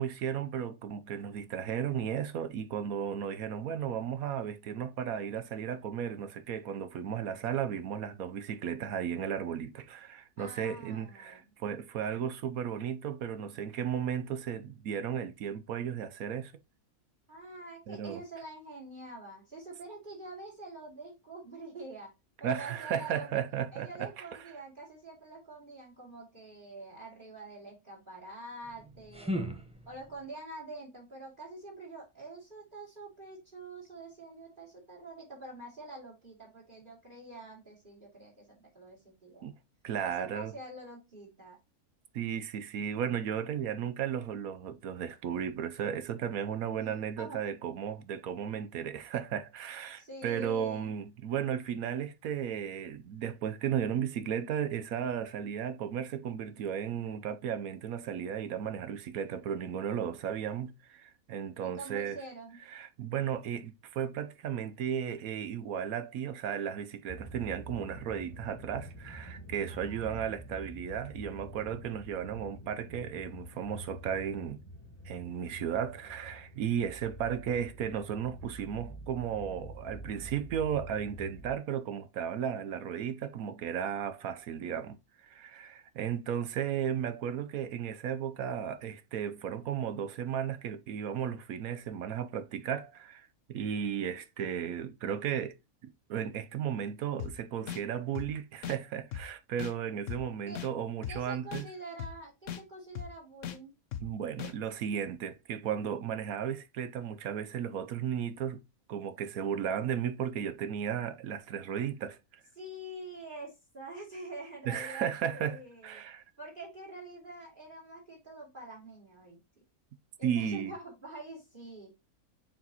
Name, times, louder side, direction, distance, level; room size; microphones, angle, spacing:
voice 1, 0.0-16.5 17.9-18.2 22.4-24.2 39.4-39.5 39.8-40.5 42.1-62.2 62.7-74.6 75.0-95.6 95.8-101.7 104.0-108.6 108.9-112.2 114.7-116.2 120.2-120.7, right 8 dB, 75° right, 1.1 m, -35 dB
voice 2, 10.4-11.4 17.3-22.1 22.4-23.4 23.7-29.5 29.9-39.5 40.0-41.6 46.8-47.4 49.9-50.9 61.6-62.6 69.7-70.2 100.4-100.6 101.1-103.7 112.6-116.0 116.4-119.4 120.2-121.9, right 2 dB, 35° right, 2.7 m, -46 dB
sound 1, 28.6-30.3, equal, 5° right, 0.6 m, -38 dB
sound 2, 67.1-81.6, right 1 dB, 10° left, 1.8 m, -47 dB
sound 3, 97.2-97.3 97.7-97.8 98.2-98.3 98.6-98.8 99.1-99.2 99.6-99.7 100.1-100.2 100.6-100.7 101.0-101.2 101.5-101.6 102.0-102.1 102.5-102.6 103.0-103.1 103.4-103.6 103.9-104.0 104.4-104.5, left 9 dB, 65° left, 1.0 m, -38 dB
7.4 x 4.7 x 2.9 m
omnidirectional pair, 1.6 m